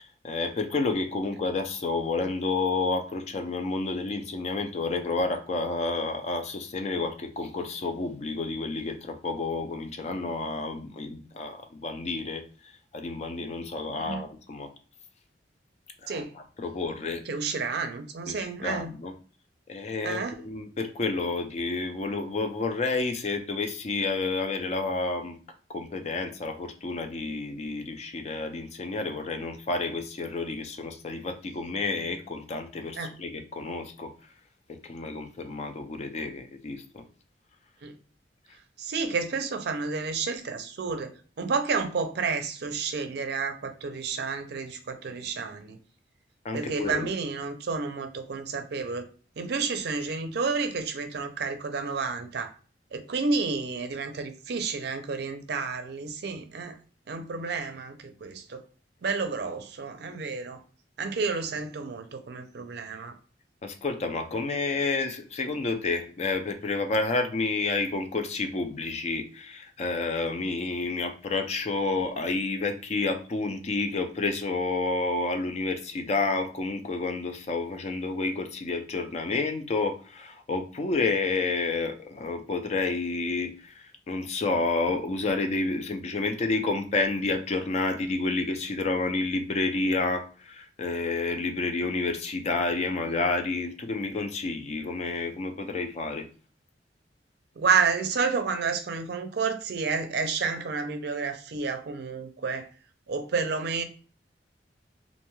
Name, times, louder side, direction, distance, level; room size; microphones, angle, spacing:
voice 1, 0.0-12.4 12.9-14.7 16.0-17.2 18.3-19.1 19.7-25.4 25.7-34.1 34.7-37.0 46.4-47.0 60.1-60.2 63.6-96.2, left 3 dB, 40° left, 0.4 m, -30 dB
voice 2, 17.3-18.9 20.0-20.4 33.0-33.1 37.8-37.9 38.8-41.1 41.4-45.8 46.5-49.1 49.4-52.5 52.9-56.8 57.1-58.6 59.0-60.6 61.0-63.2 97.6-102.7 103.1-103.8, right 5 dB, 65° right, 0.4 m, -30 dB
2.5 x 2.2 x 3.0 m
head